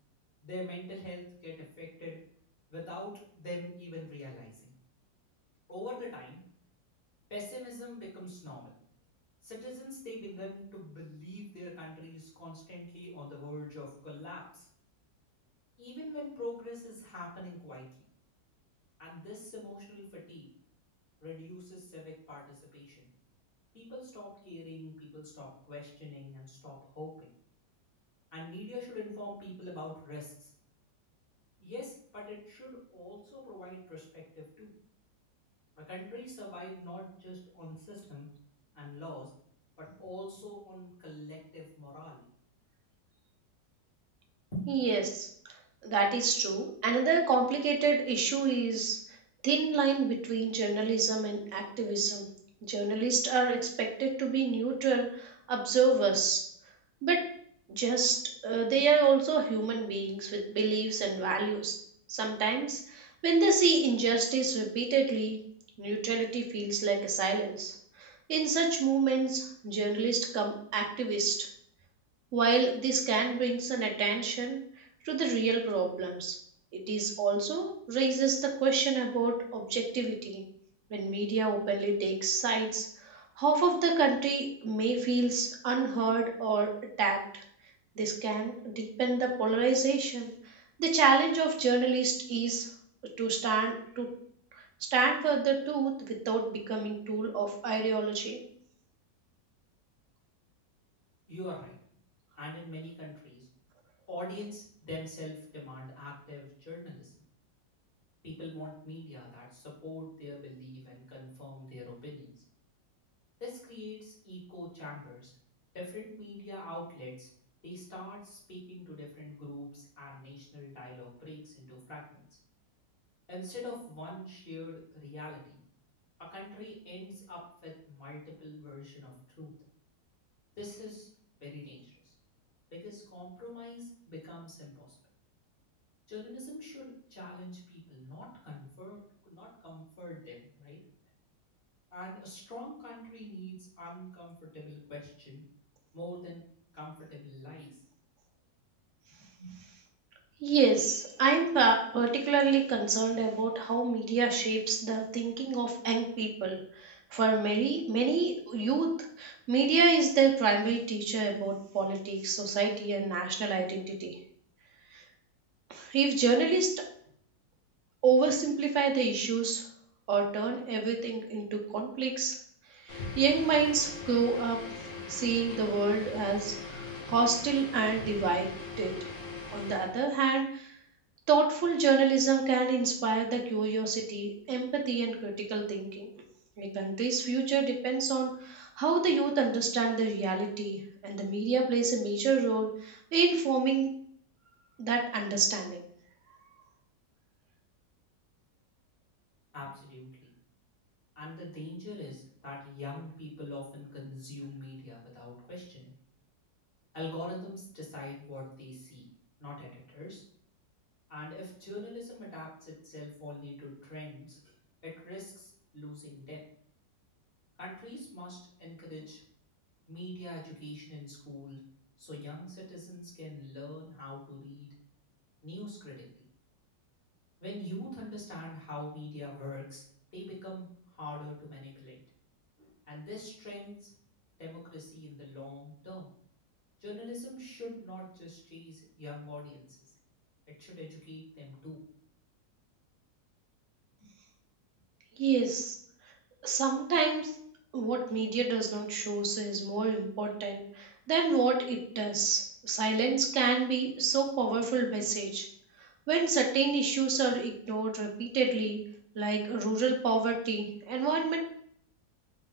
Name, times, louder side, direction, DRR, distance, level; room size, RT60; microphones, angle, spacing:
voice 1, 0.4-2.2 2.7-4.7 5.7-6.4 7.3-8.7 9.4-14.7 15.8-17.8 19.0-20.5 21.2-23.1 23.7-27.3 28.3-30.5 31.6-34.7 35.8-38.3 38.7-39.3 39.8-42.2 44.5-44.7 101.3-101.8 102.4-103.5 104.1-107.2 108.2-112.3 113.4-115.3 115.7-117.3 117.6-122.4 123.3-125.6 126.2-129.5 130.6-131.1 131.4-132.1 132.7-135.0 136.1-140.8 141.9-145.4 145.9-146.4 146.7-147.8 149.2-149.6 199.5-200.3 201.1-205.9 206.9-209.0 209.4-210.2 211.1-214.5 214.8-216.4 217.6-219.2 219.9-221.6 222.0-224.7 225.4-226.2 227.4-229.8 230.1-232.0 232.6-233.9 234.4-236.1 236.8-239.8 240.6-241.8 244.0-244.1, left 1 dB, 35° left, -6 dB, 1.6 m, -44 dB
voice 2, 44.7-45.3 45.8-49.0 49.4-52.3 52.7-56.4 57.0-57.3 57.7-61.8 62.1-65.4 65.8-71.5 72.3-74.6 75.0-76.4 76.7-80.4 80.9-86.7 87.0-87.4 88.0-90.5 90.8-92.7 93.2-94.1 94.8-98.4 150.4-158.9 159.2-164.1 164.9-165.0 165.7-166.7 168.0-169.6 170.1-172.4 172.7-174.6 175.1-178.5 178.8-179.1 179.5-180.8 181.3-186.1 186.6-193.9 194.8-195.8 245.2-245.8 246.4-247.3 247.7-255.5 256.1-258.8 259.2-261.4, right 4 dB, 65° right, 2 dB, 0.7 m, -28 dB
sound 1, 172.9-180.0, left 4 dB, 50° left, 1.0 m, -41 dB
3.8 x 2.8 x 3.7 m, 0.62 s
omnidirectional pair, 2.0 m